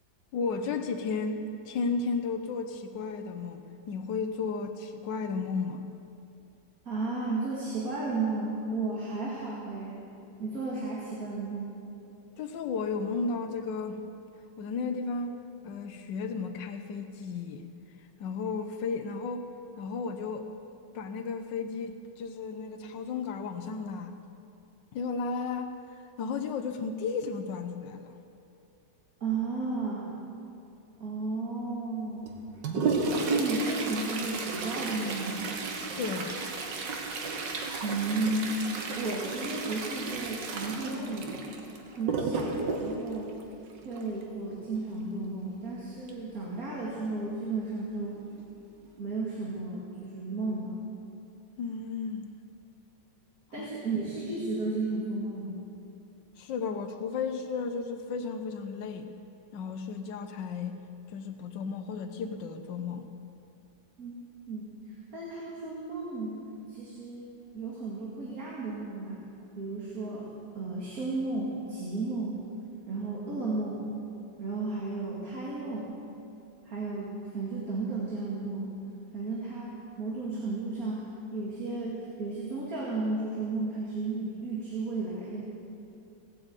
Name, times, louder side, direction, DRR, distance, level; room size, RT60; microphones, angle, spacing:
voice 1, 0.3-5.9 12.4-14.0 14.6-17.7 18.2-19.5 19.8-20.5 20.9-24.1 24.9-28.1 36.0-36.4 51.6-52.4 53.6-53.7 56.4-59.1 59.5-60.8 61.1-63.1, left 4 dB, 80° left, 7 dB, 1.5 m, -34 dB
voice 2, 6.9-9.9 10.4-11.7 29.2-30.1 31.0-32.3 33.3-35.5 37.8-41.4 42.0-43.4 43.8-48.2 49.0-50.8 53.5-55.6 64.0-64.1 64.5-64.7 65.1-66.4 66.7-69.2 69.6-70.3 70.5-72.4 72.9-73.9 74.4-76.0 76.6-78.8 79.1-85.4, right 3 dB, 55° right, -5 dB, 2.5 m, -33 dB
Toilet flush, 32.2-44.2 46.1-46.2 46.5-46.6 47.4-47.5 48.2-48.4 48.8-49.0, right 4 dB, 80° right, 2.0 m, -33 dB
17.5 x 8.6 x 8.2 m, 2.7 s
omnidirectional pair, 1.9 m